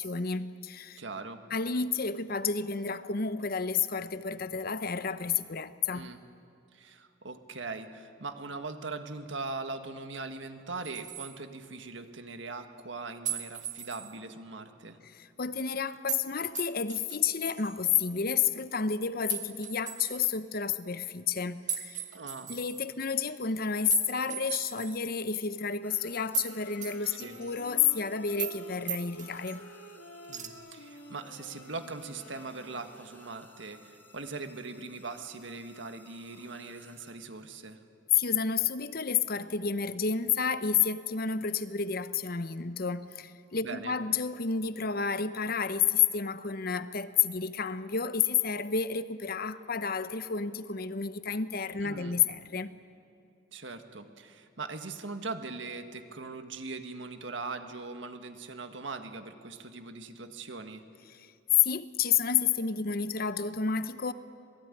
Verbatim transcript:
Chiaro. All'inizio l'equipaggio dipenderà comunque dalle scorte portate dalla terra per sicurezza. Mh. Okay, ma una volta raggiunta l'autonomia alimentare, quanto è difficile ottenere acqua in maniera affidabile su Marte? Ottenere acqua su Marte è difficile ma possibile sfruttando i depositi di ghiaccio sotto la superficie. Le Ah, tecnologie puntano a estrarre, sciogliere e filtrare questo ghiaccio per renderlo sì. sicuro sia da bere che per irrigare. Mh. Ma se si blocca un sistema per l'acqua su Marte, quali sarebbero i primi passi per evitare di rimanere senza risorse? Si usano subito le scorte di emergenza e si attivano procedure di razionamento. Bene. L'equipaggio quindi prova a riparare il sistema con pezzi di ricambio e se serve recupera acqua da altre fonti come l'umidità interna delle Mh-mh. serre. Certo. Ma esistono già delle tecnologie di monitoraggio o manutenzione automatica per questo tipo di situazioni? Sì, ci sono sistemi di monitoraggio automatico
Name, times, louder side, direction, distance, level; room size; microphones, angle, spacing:
voice 1, 0.0-1.0 1.5-6.1 15.0-22.0 22.5-29.6 38.1-52.7 61.1-61.3 61.6-64.1, left 6 dB, 50° left, 0.9 m, -30 dB
voice 2, 1.0-1.4 5.9-6.2 6.7-15.0 22.1-22.5 27.2-27.4 30.3-37.8 43.6-43.9 51.8-52.2 53.5-60.8, right 3 dB, 70° right, 1.7 m, -41 dB
sound 1, 10.8-11.3 13.2-14.1 16.1-16.2 16.5-17.8 19.3-20.3 21.7-22.9 23.9-25.0 25.4-25.5 26.3-26.5 26.8-27.7 28.4-28.6 28.9-29.6 30.3-30.5, right 10 dB, 40° right, 1.8 m, -37 dB
sound 2, 25.8-37.7, left 1 dB, 10° left, 3.6 m, -59 dB
sound 3, 26.3-33.4, left 1 dB, 80° left, 2.9 m, -50 dB
26.5 x 19.5 x 9.9 m
head